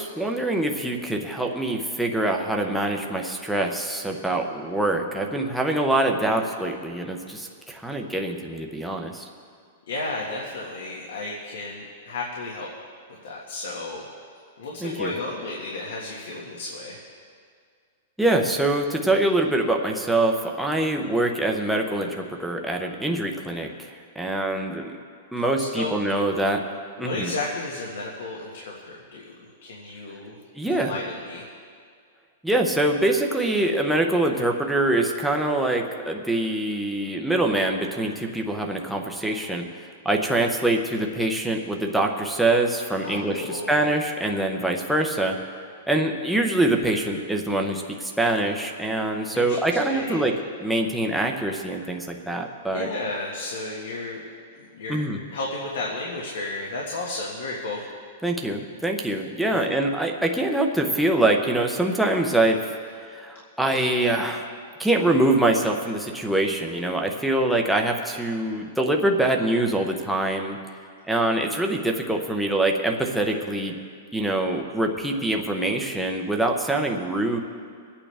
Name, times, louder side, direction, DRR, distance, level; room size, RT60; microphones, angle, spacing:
voice 1, 0.0-9.3 14.8-15.1 18.2-23.9 24.2-24.9 25.3-26.6 27.0-27.3 30.6-30.9 32.4-39.6 40.0-45.4 45.9-50.3 50.6-52.9 54.9-55.2 58.2-62.6 63.1-64.5 64.8-70.6 71.1-73.7 74.1-77.4, right 1 dB, ahead, 1 dB, 0.6 m, -24 dB
voice 2, 9.9-12.7 13.2-14.1 14.6-17.1 25.6-26.0 27.0-30.4 30.7-31.5 43.0-43.9 49.3-50.3 52.7-54.2 54.5-55.0 55.3-57.8 59.5-59.6, left 2 dB, 80° left, -2 dB, 1.7 m, -33 dB
24.5 x 8.7 x 3.4 m, 2.1 s
supercardioid pair, 180°, 0 cm